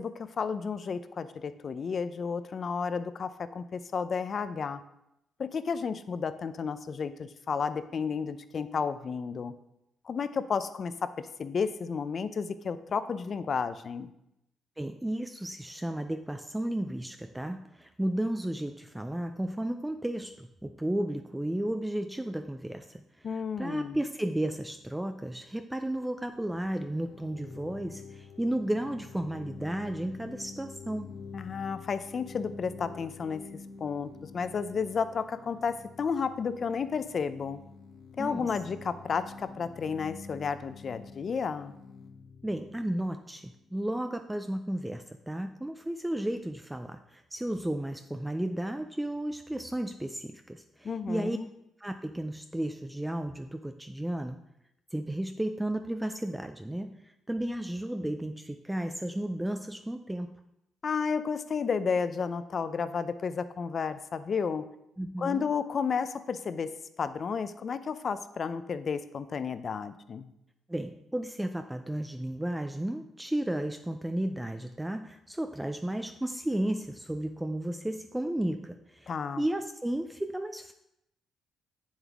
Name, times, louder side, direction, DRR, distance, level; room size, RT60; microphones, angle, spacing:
voice 1, 0.0-4.8 5.4-9.5 10.0-14.1 23.2-24.0 31.3-33.4 33.8-37.6 38.2-41.7 50.8-51.5 60.8-64.6 65.2-66.7 67.0-70.3 79.1-79.4, left 6 dB, 45° left, 13 dB, 0.5 m, -32 dB
voice 2, 14.8-31.1 38.2-38.5 42.4-51.4 51.8-54.4 54.9-60.4 65.0-65.4 70.7-79.1 79.4-80.7, right 1 dB, 10° right, 7 dB, 0.4 m, -33 dB
sound 1, 26.3-43.9, left 5 dB, 80° left, 1.0 m, -48 dB
8.0 x 7.2 x 3.5 m, 0.82 s
cardioid pair, 90°, 0 cm